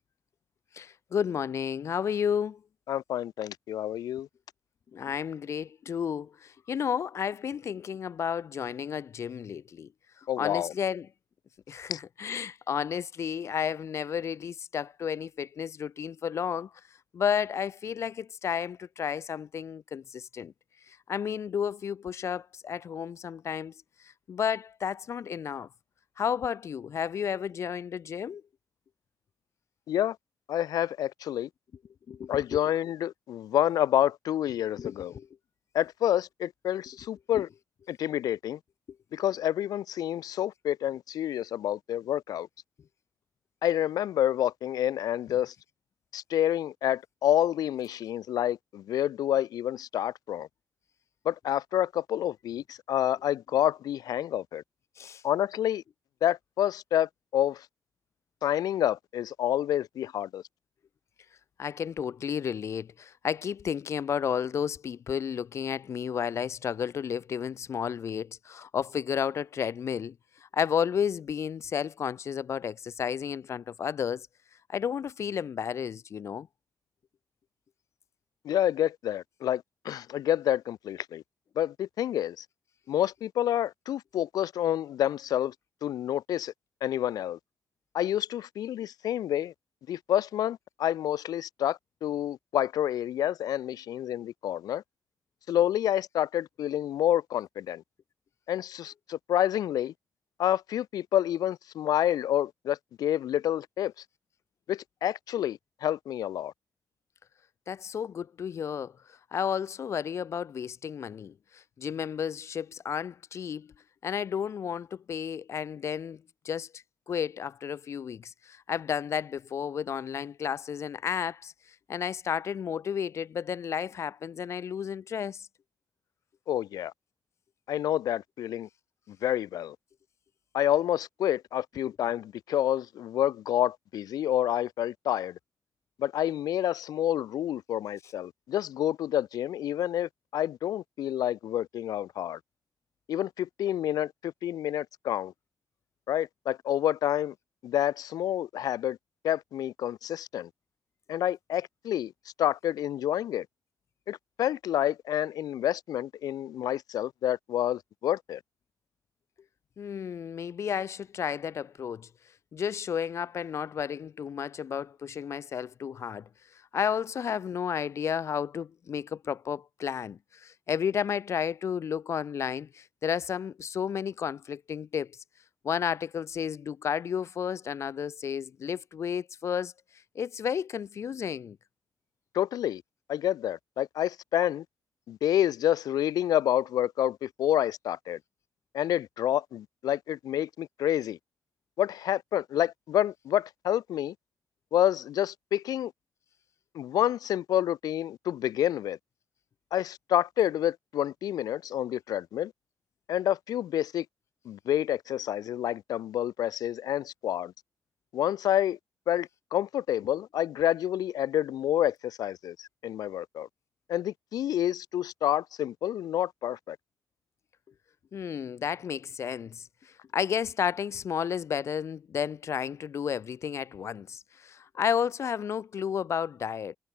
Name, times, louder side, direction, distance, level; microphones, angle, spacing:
voice 1, 0.7-2.6 4.9-9.9 10.4-11.1 11.7-16.7 17.1-20.5 20.9-23.7 24.0-25.7 26.2-28.4 32.1-32.6 34.8-35.3 37.3-37.4 55.0-55.2 61.6-70.2 70.4-74.3 74.7-76.5 107.7-108.9 109.3-113.7 114.0-121.5 121.9-125.5 159.8-162.1 162.5-166.3 166.7-175.2 175.6-179.7 180.1-181.6 218.1-226.8, left 8 dB, 50° left, 0.8 m, -32 dB
voice 2, 2.9-4.3 10.3-10.7 11.9-12.0 29.9-30.2 30.5-31.5 32.3-35.1 35.7-37.5 37.9-38.6 39.1-42.5 43.6-45.5 46.1-50.5 51.3-54.6 55.2-55.8 56.2-57.7 58.4-60.4 78.4-81.2 81.6-82.4 82.9-85.5 85.8-86.5 86.8-87.4 87.9-89.5 89.9-94.8 95.5-97.8 98.5-99.9 100.4-103.9 104.7-106.5 126.5-126.9 127.7-128.7 129.1-129.8 130.5-135.4 136.0-142.4 143.1-145.3 146.1-147.3 147.6-149.0 149.2-150.5 151.1-152.1 152.4-153.5 154.1-158.4 182.3-182.8 183.1-184.6 185.1-188.2 188.7-191.2 191.8-194.1 194.7-195.9 196.7-199.0 199.7-202.5 203.1-204.1 204.5-207.5 208.1-208.8 209.1-213.5 213.9-216.8, left 11 dB, 80° left, 0.4 m, -28 dB
wide cardioid pair, 170°, 6 cm